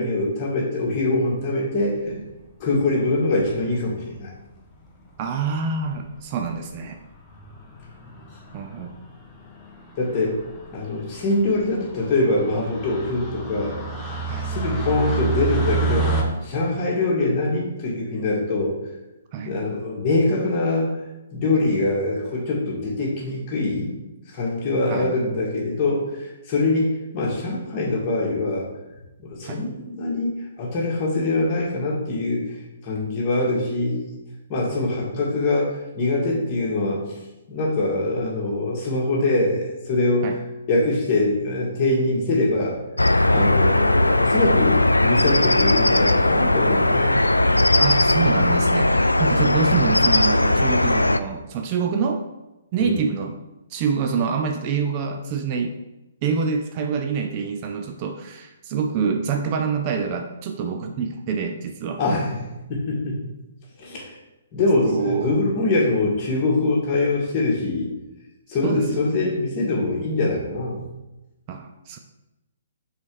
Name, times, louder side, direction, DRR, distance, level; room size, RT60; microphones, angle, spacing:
voice 1, 0.0-2.2 2.6-4.3 10.0-10.4 10.7-13.8 14.5-16.1 16.4-18.8 19.5-20.9 21.3-23.9 24.3-28.7 29.2-30.3 30.6-32.6 32.8-34.1 34.5-37.2 37.5-40.3 40.7-42.8 43.3-47.2 49.4-49.5 52.8-53.0 62.0-63.3 63.8-64.2 64.5-67.9 68.5-70.9, left 2 dB, 30° left, -3 dB, 1.9 m, -23 dB
sound 1, 2.1-2.6 3.5-3.9 4.8-4.9 5.1-5.2 5.4-5.5 5.9-6.2 6.6-6.8 7.1-16.2, right 3 dB, 15° left, 1.0 m, -30 dB
voice 2, 5.2-7.0 8.5-9.0 14.3-14.5 19.3-19.5 24.8-25.1 29.4-29.6 40.2-40.4 43.3-43.5 47.8-52.2 52.7-53.3 53.7-55.7 56.2-62.0 64.8-65.5 68.6-69.2 71.5-72.0, right 5 dB, 35° right, 5 dB, 0.5 m, -26 dB
sound 2, 43.0-51.2, left 2 dB, 85° left, 0.3 m, -18 dB
5.2 x 4.1 x 4.7 m, 1.0 s
figure-of-eight pair, 125°, 0 cm